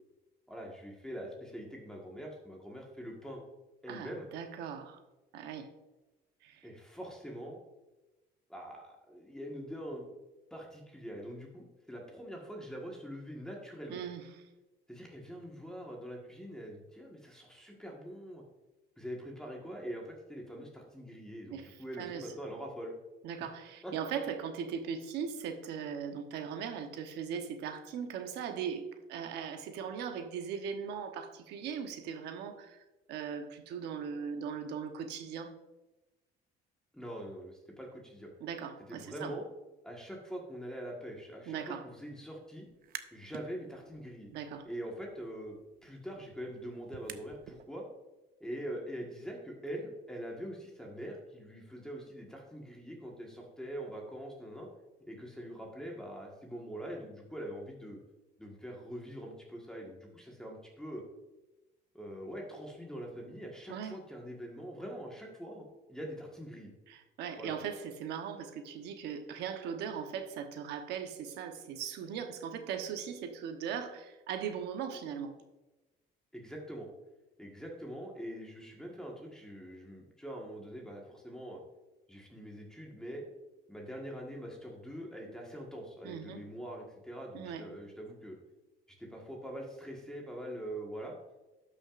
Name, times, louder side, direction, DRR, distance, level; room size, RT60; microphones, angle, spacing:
voice 1, 0.5-3.4 3.8-4.3 6.6-7.6 8.5-10.0 10.5-14.0 14.9-18.4 19.0-23.0 23.8-23.9 36.9-38.3 38.9-39.4 39.8-42.6 43.1-44.3 44.6-45.5 45.8-47.8 48.4-54.7 55.1-58.0 58.4-61.0 61.9-66.7 67.4-67.5 76.3-76.9 77.4-81.6 82.1-83.2 83.7-88.3 89.0-91.1, equal, 5° left, -1 dB, 1.6 m, -43 dB
voice 2, 3.9-5.0 5.3-5.7 6.4-6.7 13.9-14.4 21.5-22.3 23.2-32.8 33.1-35.5 38.4-39.4 41.5-41.9 44.3-44.7 63.7-64.0 66.9-75.4 86.0-86.4 87.3-87.7, right 7 dB, 85° right, 6 dB, 1.0 m, -39 dB
sound 1, 42.7-43.5 43.9-47.6, right 10 dB, 60° right, 0.6 m, -50 dB
12.0 x 6.2 x 2.5 m, 1.1 s
cardioid pair, 110°, 17 cm